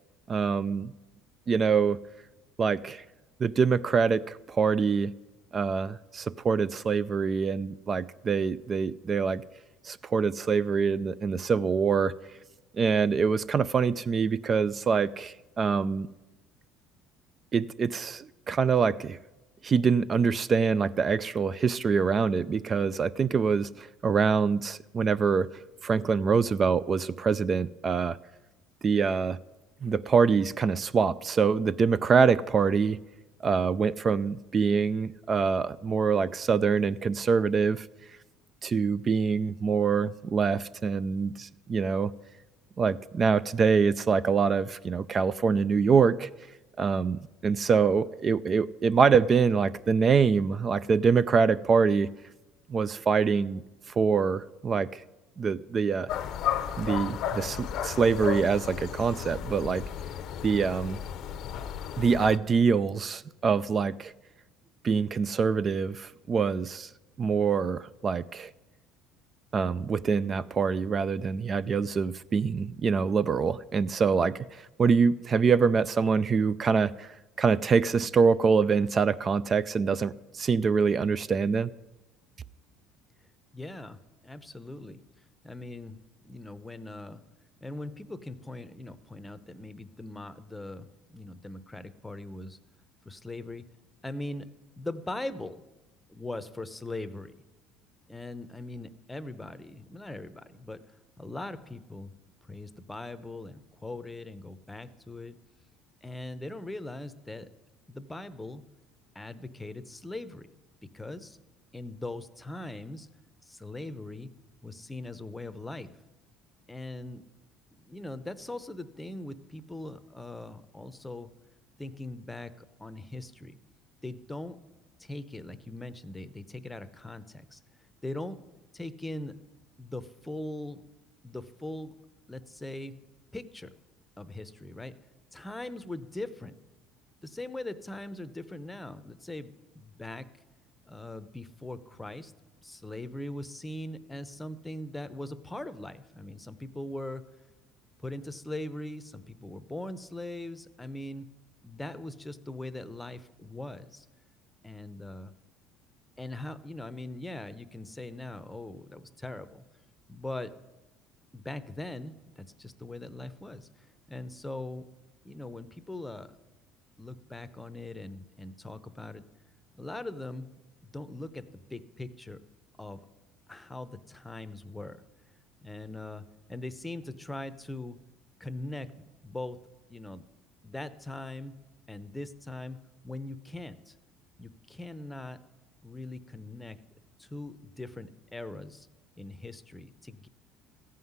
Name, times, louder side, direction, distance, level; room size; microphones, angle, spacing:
voice 1, 0.3-0.9 1.5-2.0 2.6-3.0 3.4-5.1 5.5-9.4 9.8-12.1 12.8-16.1 17.5-19.2 19.6-25.5 25.8-28.2 28.8-29.4 29.8-33.0 33.4-37.9 38.6-42.1 42.8-46.3 46.8-52.1 52.7-55.0 55.4-56.1 56.8-59.8 60.4-61.0 62.0-64.1 64.8-66.9 67.2-68.5 69.5-74.4 74.8-81.7, right 5 dB, 35° right, 0.3 m, -25 dB
sound 1, 56.1-62.4, left 9 dB, 60° left, 0.7 m, -34 dB
voice 2, 83.5-85.0 85.4-87.2 87.6-92.6 93.1-93.6 94.0-94.5 94.8-95.6 96.1-97.4 98.1-100.8 101.2-102.1 102.4-105.3 106.0-107.5 107.9-108.6 109.1-110.5 110.9-111.4 111.7-113.1 113.4-114.3 114.6-115.9 116.7-117.2 117.8-121.3 121.8-122.5 122.8-123.6 124.0-124.6 125.0-127.6 128.0-128.4 128.7-129.4 129.8-130.8 131.2-131.9 132.3-132.9 133.3-133.7 134.2-134.9 135.3-136.5 137.2-140.3 140.9-142.3 142.6-147.2 148.0-151.3 151.6-154.1 154.6-155.3 156.2-159.6 160.1-160.5 161.3-163.7 164.1-164.9 165.2-166.4 167.0-169.3 169.7-170.5 170.9-172.4 172.8-173.0 173.5-175.0 175.6-176.2 176.5-178.0 178.4-179.6 179.9-180.2 180.6-181.5 181.9-182.8 183.0-184.0 184.4-185.4 185.8-186.8 187.2-188.9 189.2-190.3, left 2 dB, 10° left, 0.7 m, -40 dB
14.5 x 5.6 x 9.5 m
supercardioid pair, 110°, 0 cm